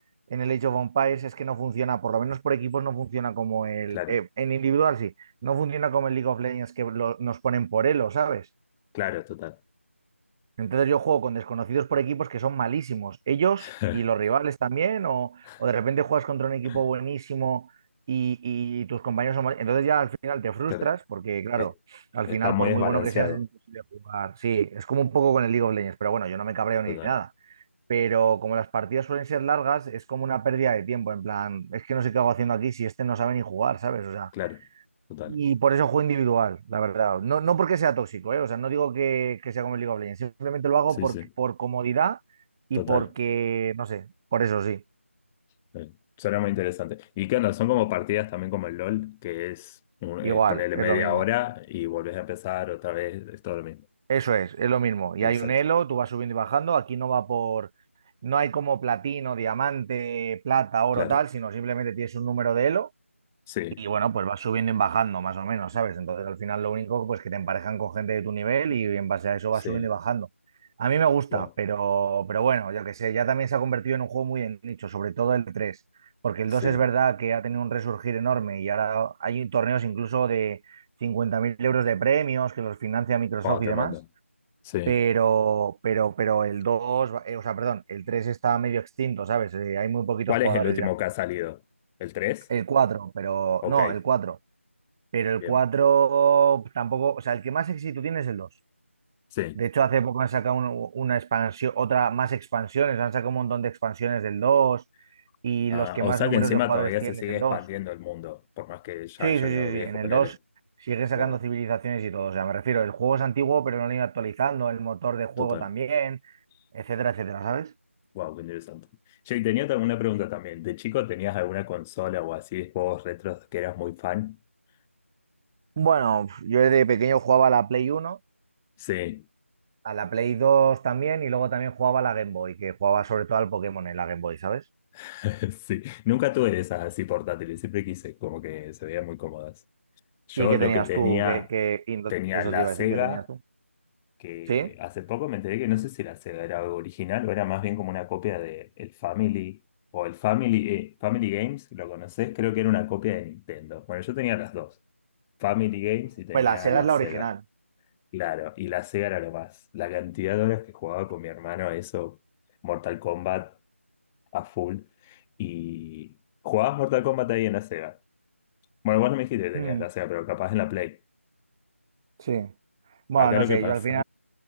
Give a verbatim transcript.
en el Age of Empires es que no funciona, por lo menos por equipos no funciona como el... Claro. Eh, en individual sí, no funciona como el League of Legends que lo, nos ponen por elo, ¿sabes? Claro, total. Entonces yo juego con desconocidos por equipos que son malísimos, ellos y los rivales también, o, o de repente juegas contra un equipo buenísimo y, y tus compañeros son malísimos. Entonces ya al final te frustras porque, claro, al Está final por muy bueno que seas, es imposible jugar. Sí, es como un poco con el League of Legends, pero bueno, yo no me cabreo ni nada. Pero como las partidas suelen ser largas, es como una pérdida de tiempo, en plan, es que no sé qué hago haciendo aquí si este no sabe ni jugar, ¿sabes? O sea, claro. Total. Y por eso juego individual, la verdad. No, no porque sea tóxico, ¿eh? O sea, no digo que, que sea como el League of Legends, simplemente lo hago sí, por, sí. por comodidad y Total. porque, no sé, por eso sí. sí. Suena muy interesante. ¿Y qué onda? Son como partidas también como el LOL, que es un, Igual, ponerle es media hora y volvés a empezar otra vez, es todo lo mismo. Eso es, es lo mismo. Y Exacto. hay un elo, tú vas subiendo y bajando, aquí no va por... No hay como platino, diamante, plata, oro, claro. tal, sino simplemente tienes un número de elo. Sí. Y bueno, pues vas subiendo y bajando más o menos, ¿sabes? Entonces al final lo único pues que te emparejan con gente de tu nivel y en base a eso vas sí. subiendo y bajando. A mí me gusta, bueno. pero, pero bueno, yo que sé, ya también se ha convertido en un juego muy de nicho, sobre todo el tres, porque el dos sí. es verdad que ha tenido un resurgir enorme y ahora hay torneos incluso de cincuenta mil euros de premios que los financia Microsoft oh, y demás. Sí. Pero, pero, pero el dos, eh, o sea, perdón, el tres está medio extinto, ¿sabes? Eh, hay muy poquito. ¿Cuál es el último ya. que ha salido? ¿El tres? El cuatro, pero okay. no, el cuatro. Pero el Bien. cuatro tampoco, o sea, el que más éxito tiene es el dos. Sí. De hecho, hace poco han sacado un, una expansión, otra, más expansiones, han sacado un montón de expansiones del dos y ah, los que o más... O sea que encima todavía se sigue expandiendo el mundo, por más que ya... Sí, ya sí, sí, sí. En el dos sigue sacando civilizaciones y todo, o sea, me refiero, el juego es antiguo, pero lo han ido actualizando, el motor de juego Total. también, etcétera, etcétera, ¿sabes? Wow, qué interesante. Jay, tenía una pregunta también. ¿De chico tenías alguna consola o así, juegos retros que eras muy fan? Bueno, yo de pequeño jugaba a la Play uno, Sí. a la Play dos también, y luego también jugaba a la Game Boy, que jugaba sobre todo al Pokémon en la Game Boy, ¿sabes? Sí. Nunca tuve esas así portátiles, siempre quise, como que se veían muy cómodas. ¿Y Yo qué lo que tenías tú? ¿Qué, tenía, qué, qué- tenía eso te iba la a decir, ¿qué Sega, tenías tú? que ¿Sí? hace poco me enteré que no sé si la Sega era original o era más bien como una copia de el Family o el Family, eh, Family Games, ¿lo conocés? Creo que era una copia de Nintendo. Bueno, yo tenía las dos, Family Games y Pues la tenía Sega es la la Sega. original. Claro, y la Sega era lo más. La cantidad de horas que jugaba con mi hermano a eso, Mortal Kombat a full. Y jugabas Mortal Kombat ahí en la Sega. Bueno, vos no me dijiste que tenías Mm, la Sega, pero capaz en la Play. sí. Bueno, Acá no lo que sé, yo al pasa, final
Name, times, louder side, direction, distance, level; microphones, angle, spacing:
voice 1, 0.3-5.1 5.4-8.5 10.6-17.7 18.1-21.7 22.1-23.5 23.7-27.3 27.9-34.3 35.2-42.2 42.7-44.1 44.3-44.8 50.2-51.2 54.1-57.7 58.2-62.9 63.8-70.3 70.8-75.8 76.2-83.9 84.9-90.9 92.5-94.4 95.1-98.5 99.6-104.8 105.4-107.6 109.2-110.4 110.8-116.2 116.7-117.7 125.8-128.2 129.8-134.6 140.4-143.2 144.5-144.7 156.3-157.4 169.5-169.9 172.2-172.5 173.1-174.0, right 8 dB, 15° right, 1.1 m, -25 dB
voice 2, 8.9-9.6 13.6-14.0 15.5-15.6 16.6-16.8 20.7-20.9 21.6-21.7 22.3-23.4 26.9-27.1 34.3-34.6 35.1-35.4 41.0-41.2 42.7-43.0 45.7-45.9 46.2-53.8 55.2-55.5 61.0-61.2 63.5-63.8 69.6-69.9 71.3-71.5 76.6-76.8 83.4-84.0 84.6-84.9 90.3-91.6 92.0-92.5 93.6-93.9 95.4-95.6 99.3-99.6 105.7-110.3 111.2-111.3 115.4-115.7 118.1-118.9 119.3-124.4 128.8-129.2 134.9-139.5 140.3-141.4 142.1-143.2 144.2-149.6 149.9-154.7 155.4-157.3 158.1-162.2 162.6-163.5 164.3-166.1 166.4-168.0 168.8-171.0 173.2-174.0, left 17 dB, 10° left, 1.0 m, -29 dB
figure-of-eight pair, 170°, 8 cm